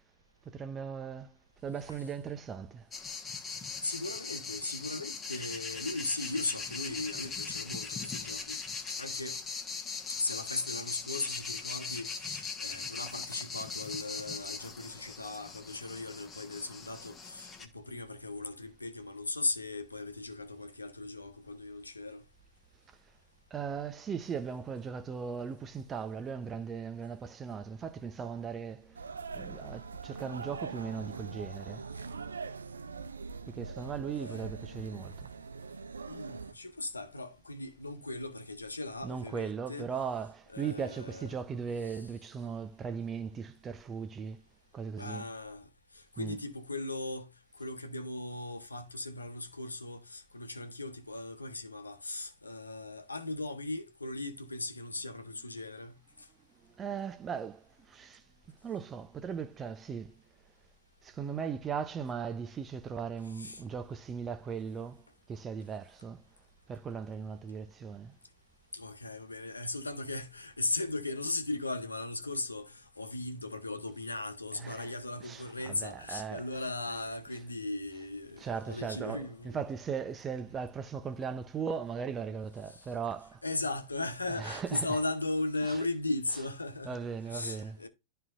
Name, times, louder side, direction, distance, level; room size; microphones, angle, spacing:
voice 1, 0.5-1.3 1.6-2.9 23.5-29.0 29.3-31.8 33.5-35.3 39.0-44.4 44.7-45.2 46.2-46.4 56.8-58.2 58.6-60.2 61.0-65.0 65.3-66.2 66.7-68.1 74.6-74.9 75.2-76.5 78.4-83.4 84.3-85.0 85.6-85.9 86.8-87.8, right 6 dB, 25° right, 0.8 m, -38 dB
sound 1, 2.9-17.7, left 5 dB, 20° left, 1.3 m, -40 dB
voice 2, 3.8-8.6 9.0-9.4 10.2-22.2 36.1-39.9 40.5-41.3 41.9-42.0 45.0-45.7 46.2-56.0 63.4-63.6 68.7-79.6 83.4-87.9, left 2 dB, 80° left, 1.0 m, -37 dB
sound 2, 28.9-36.5, right 4 dB, 75° right, 0.5 m, -42 dB
12.5 x 4.4 x 2.6 m
figure-of-eight pair, 90°, 0 cm